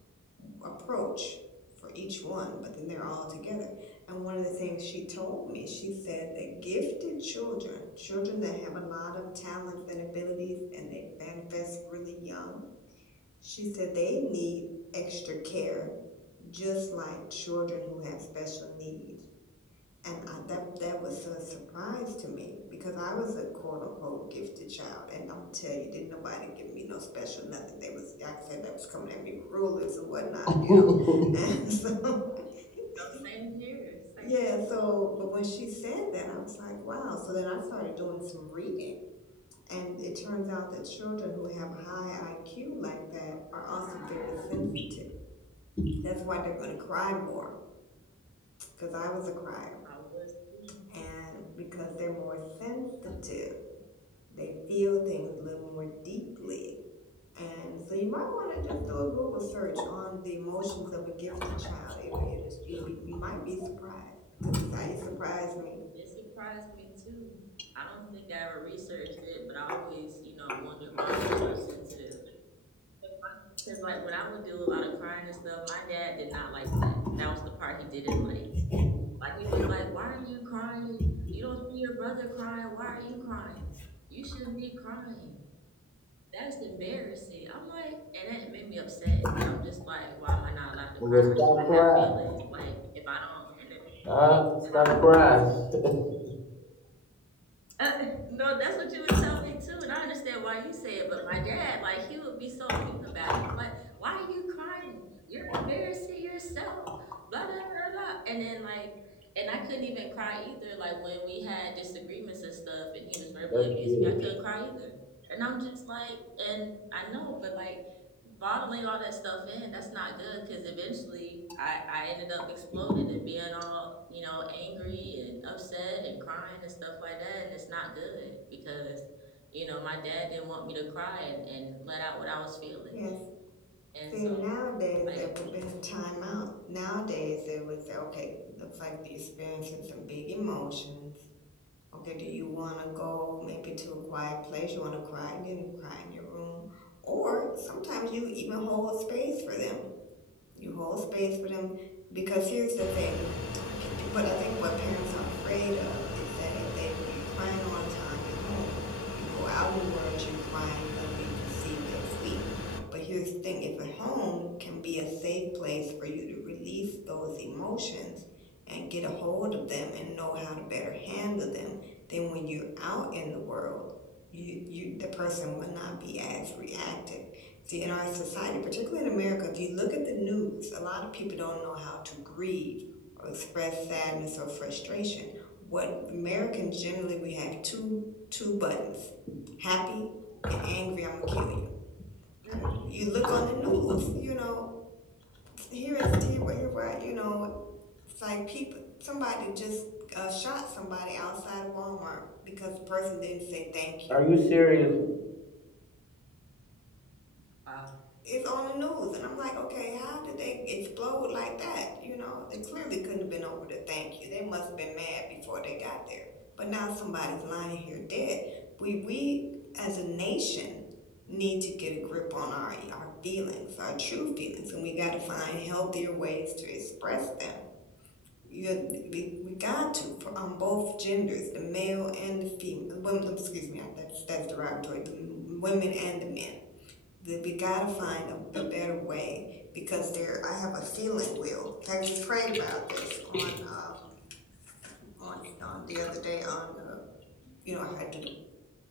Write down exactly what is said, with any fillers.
approach for each one, but then they're all together. And one of the things she told me, she said that gifted children, children that have a lot of talents and abilities and they manifest really young, she said they need extra care, just like children who have special needs. And I, that, that was a surprise to me, because I was a quote-unquote gifted child, and I'm tell you, didn't nobody give me no special nothing. They was, like I said, they was coming at me with rulers and whatnot, you know. And so, same here. Same yeah, so, but when she said that, I was like, wow. So then I started doing some reading, and it turns out that children who have high I Q like that are also very sensitive. That's why they're going to cry more, because I was a crier. And because they're more sensitive, they feel things a little more deeply. And so you might want to just do a Google search on the emotions of a gifted child. It, it, it, you might be surprised. It surprised me. It surprised me too. I don't think I ever researched it, but I always, you know, wondered why they were sensitive. Because like when I would do a lot of crying and stuff, my dad did not like that. That was the part he didn't like. Like he was like, why are you crying? You don't see your brother crying. Why are you crying? You shouldn't be crying. That's embarrassing. I'm like, and that made me upset. I'm just like, why am I not allowed to cry? Stop crying. Like if I don't. Uh, stop crying. uh, no, that's what you would tell me too, and I understand why you say it. But my dad, like, he would be so mean about it. Like, why are you crying? You're embarrassing yourself. Blah blah blah blah. And then like. And I couldn't even cry either, like when we had disagreements and stuff and he was verbally abusing me, I couldn't cry either. And I'm just like, and I know, but like bottling all that stuff in, that's not good, because eventually I, I ended up exploding and being all, you know, angry and upset and crying and stuff like that. And it's not good, because, you know, my dad didn't want me to cry and, and let out what I was feeling. Yes. And See, so, nowadays, like, there would have been a time out. Nowadays, they would say, okay, looks like you're experiencing some big emotions. Okay, do you want to go maybe to a quiet place? You want to cry, and then cry in your room. Or sometimes you even hold space for them. You hold space for them, because here's the thing. But I think what parents are afraid of is that if they, you're crying all the time at home, you go out in the world, you're crying, you'll be perceived as weak. But here's the thing, if a home can be a safe place for you to release those emotions and get a hold of them and know how to better handle them, then when you're out in the world, you, you the person will not be as reactive. See, in our society, particularly in America, if you look at the news, a lot of people don't know how to grieve or express sadness or frustration. What Americans generally, we have two two buttons, happy and angry, I'm gonna kill you. You look on the news, you know, here is here where, you know, it's like people, somebody just uh, shot somebody outside of Walmart because the person didn't say thank you. Are you serious? Uh, it's on the news, and I'm like, okay, how did they explode like that? You know, they clearly couldn't have been over to thank you. They must have been mad before they got there. But now somebody's lying here dead. We, we as a nation, need to get a grip on our, our feelings, our true feelings, and we got to find healthier ways to express them. You, we, we got to, for, on both genders, the male and the female, women, excuse me, that's, that's derogatory, the women and the men. The, we got to find a, a better way, because there, I have a feeling wheel. In fact, we prayed about this on, uh, on, on the other day on, uh, you know, I had to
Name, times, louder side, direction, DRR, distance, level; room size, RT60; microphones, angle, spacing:
voice 1, 0.4-1.4 1.8-12.6 13.4-14.7 14.9-15.9 16.4-19.2 20.0-30.8 31.3-32.2 32.5-33.2 34.2-38.9 39.7-44.7 46.0-47.5 48.8-49.8 50.9-53.5 54.3-56.7 57.3-64.1 64.4-65.8 132.9-133.2 134.1-141.1 141.9-149.9 150.6-153.3 153.8-162.4 162.6-173.8 174.3-182.8 183.2-188.0 188.3-189.1 189.6-190.1 190.5-191.7 192.5-194.7 195.4-197.5 198.2-199.8 200.1-204.2 208.2-216.2 216.6-219.4 219.7-220.8 221.3-227.6 228.5-236.9 237.2-244.1 244.8-247.0 247.4-248.3, left 2 dB, 90° left, 2 dB, 0.8 m, -35 dB
voice 2, 30.5-31.3 44.2-44.3 44.7-44.8 45.8-45.9 62.1-62.3 62.7-62.9 64.4-64.8 70.5-70.6 71.0-71.5 76.7-77.2 78.1-78.2 78.7-78.8 79.4-79.7 89.2-89.4 91.0-92.1 92.6-92.7 94.0-95.9 99.1-99.2 102.7-102.8 103.3-103.5 105.5-105.6 113.5-114.1 122.9-123.0 190.4-190.7 191.2-191.4 192.6-192.7 193.7-194.0 196.0-196.2 204.1-204.9 238.5-238.6 243.0-243.1 243.3-243.5, left 1 dB, 10° left, 0 dB, 0.5 m, -24 dB
voice 3, 33.0-34.4 49.8-50.8 65.9-67.4 67.7-72.2 73.2-73.3 73.6-78.4 79.2-81.1 81.3-83.7 84.1-85.4 86.3-94.2 94.7-95.0 96.6-96.7 97.8-105.0 105.3-108.9 109.4-115.0 115.2-117.8 118.2-129.0 129.5-133.0 133.9-134.4 135.1-135.3 142.1-142.4 150.5-150.8 192.4-192.9 204.9-205.1 207.7-208.0, right 3 dB, 70° right, 4 dB, 0.6 m, -38 dB
Fixed-wing aircraft airplane, 152.8-162.8, left 2 dB, 65° left, 0.4 m, -36 dB
5.9 x 2.2 x 2.2 m, 1.1 s
head